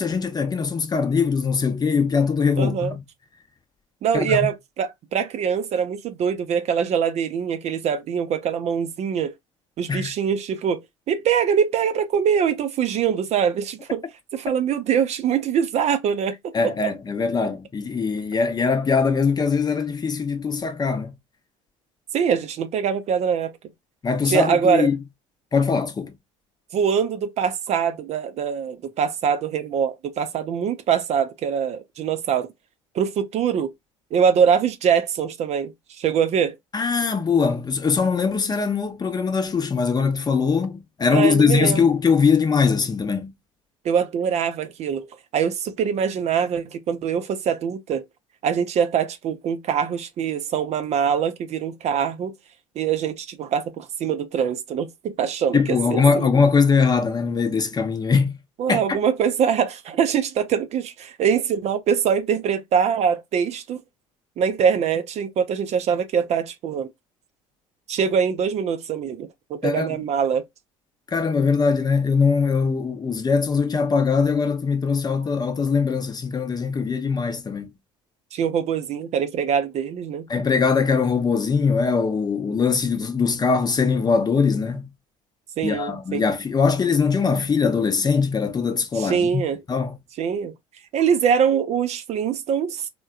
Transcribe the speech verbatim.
a gente até aqui, nós somos carnívoros, não sei o quê, e o piá todo revoltado. Aham. Não, e Cara, era pra, pra criança era muito doido ver aquela geladeirinha que eles abriam com aquela mãozinha, os bichinhos, tipo, me pega, me pega pra comer, ou então fugindo, sabe? Tipo, você fala, meu Deus, muito bizarro, né? é, é, é verdade. E, e, e é- e era piada mesmo que às vezes era difícil de tu sacar, né? Sim, a gente não pegava piada na época. Mas tu Tinha, sabe agora, que. Pode falar, desculpa. voando do passado, da, da- do passado remoto, do passado muito passado, que era dinossauro, pro futuro, eu adorava os Jetsons também. Chegou a ver? Ah, boa. Eu eu só não lembro se era no programa da Xuxa, mas agora que tu falou, era um Ah, dos eu não me desenhos que lembro. eu, que eu via demais, assim, também. Eu adorava aquilo. Aí eu super imaginava que quando eu fosse adulta, a gente ia estar, tipo, com carros que são uma mala que vira um carro e a gente, tipo, passa por cima do trânsito, não? Achando que ia Tipo, ser alguma, assim. alguma coisa deu errada, né, no meio desse caminho aí. Pô, alguma coisa. A gente está tendo que ensinar o pessoal a interpretar texto na internet, enquanto a gente achava que ia estar, tipo, chego aí em dois minutos, amigo. Vou pegar minha mala. Caramba, é verdade, né? Eu não, eu, os Jetsons eu tinha apagado e agora tu me trouxe alta, altas lembranças, assim, que era um desenho que eu via demais também. Tinha o robozinho, que era empregado deles, né? A empregada que era um robozinho, é, o, o lance dos, dos carros serem voadores, né? E Sim, a, e sim. a, fi- eu acho que eles não tinham uma filha adolescente que era toda descoladinha e Tinha, tal. tinha. Eles eram os Flintstones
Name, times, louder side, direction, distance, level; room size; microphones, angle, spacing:
voice 1, 0.0-2.9 4.1-4.5 9.9-10.1 16.5-21.1 24.0-25.0 25.5-26.1 36.7-43.3 55.5-58.4 58.7-58.8 69.6-69.9 71.1-77.7 80.3-84.9 85.6-89.4 89.7-90.0, left 5 dB, 25° left, 0.7 m, -21 dB
voice 2, 2.6-2.9 4.0-9.3 9.8-14.0 14.3-16.7 22.1-23.5 24.3-24.9 26.7-32.5 32.9-33.7 34.1-35.7 36.0-36.6 41.1-41.8 43.8-45.1 45.3-48.0 48.4-52.3 52.8-56.3 58.6-63.8 64.4-66.9 67.9-70.4 78.3-80.3 85.6-86.2 88.9-89.6 90.2-90.5 90.9-92.9, right 7 dB, 40° right, 0.5 m, -23 dB
3.4 x 2.2 x 2.3 m
figure-of-eight pair, 60°, 17 cm